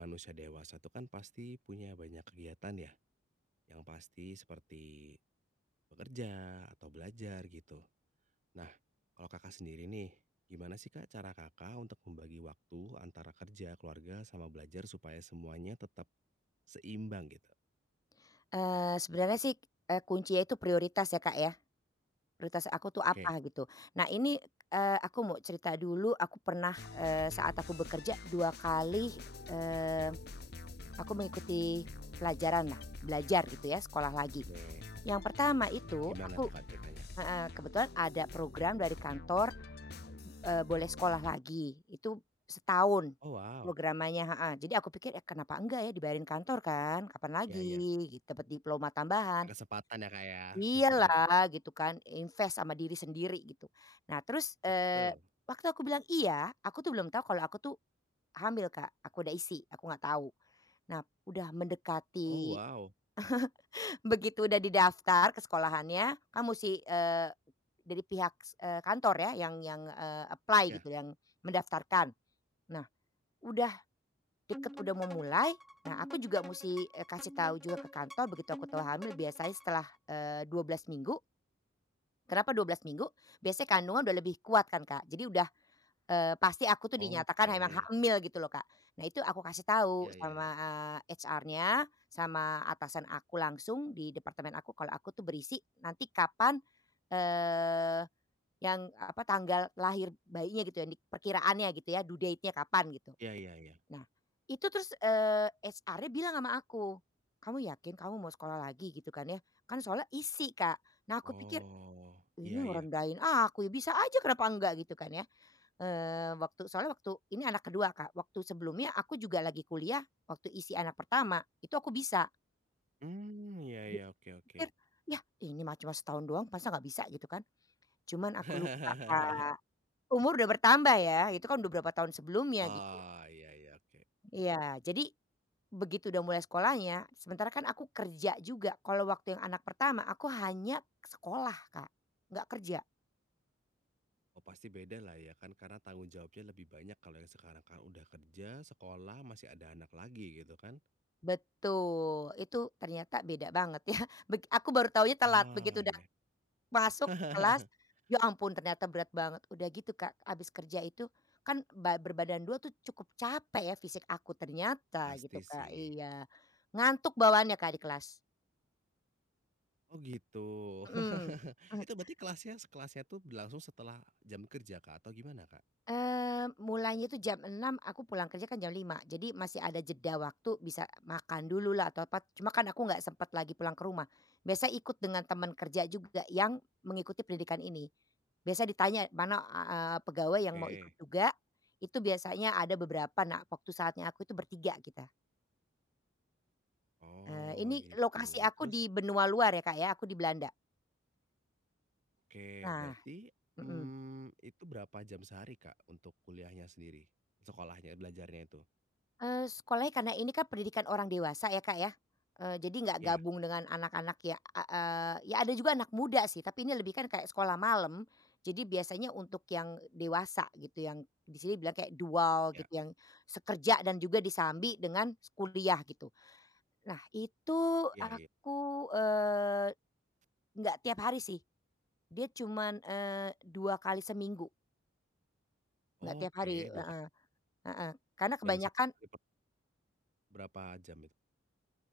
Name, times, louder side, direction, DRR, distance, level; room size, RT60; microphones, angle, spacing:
voice 1, 0.0-3.0 3.7-5.2 5.9-7.9 8.5-8.8 9.2-10.2 10.5-16.0 16.7-17.4 23.1-23.3 34.5-34.9 36.1-37.1 43.2-43.7 47.5-47.8 49.4-51.2 54.9-55.2 62.3-62.9 70.7-70.8 87.0-87.8 90.0-90.5 103.2-103.8 111.2-112.9 123.0-124.7 128.4-129.5 132.6-134.0 144.5-150.8 155.2-156.0 157.1-157.7 165.0-165.9 169.9-175.6 190.5-190.9 197.0-198.8 202.3-203.3 203.6-207.1 207.4-208.6 213.0-213.2 222.5-222.6 227.9-228.3 236.0-236.9 238.4-238.7 240.3-241.1, right 2 dB, 35° right, 3.8 m, -47 dB
voice 2, 18.5-19.5 19.9-21.6 22.4-23.5 23.7-24.4 24.7-29.2 29.5-30.2 31.1-31.9 32.2-34.4 35.0-36.5 37.2-39.5 40.4-42.2 42.5-43.1 43.6-49.5 50.6-53.5 53.8-55.1 55.6-57.8 58.3-58.9 59.2-60.3 60.9-62.6 63.2-67.3 67.9-68.3 68.6-71.1 71.4-72.1 72.7-72.9 73.4-73.8 74.8-75.6 75.8-81.2 82.3-85.5 86.1-88.6 89.0-91.9 92.1-96.6 97.1-98.1 98.6-101.0 101.2-103.1 103.9-104.0 104.5-107.0 107.4-109.4 109.7-110.8 111.1-111.6 112.4-115.3 115.8-121.4 121.7-122.3 124.6-124.7 125.1-127.4 128.1-128.7 129.1-129.6 130.1-132.7 134.3-135.1 135.7-140.8 141.2-141.9 142.3-142.8 151.2-155.9 156.7-157.1 157.3-157.6 158.1-161.1 161.5-162.7 163.2-166.3 166.7-168.1 170.9-171.3 171.7-171.8 175.9-184.1 184.4-187.9 188.5-190.8 191.1-191.3 191.9-195.1 197.3-200.5 202.6-203.0 203.6-203.9 209.2-211.9 212.4-218.1 218.4-226.4 226.9-228.2 228.5-229.7 230.6-231.4 232.1-234.5 236.0-237.1 237.6-238.9, left 3 dB, 20° left, 0.8 m, -34 dB
sound 1, 26.8-41.3, left 2 dB, 50° left, 1.1 m, -47 dB
sound 2, 74.5-79.8, equal, ahead, 4.0 m, -49 dB
open air
head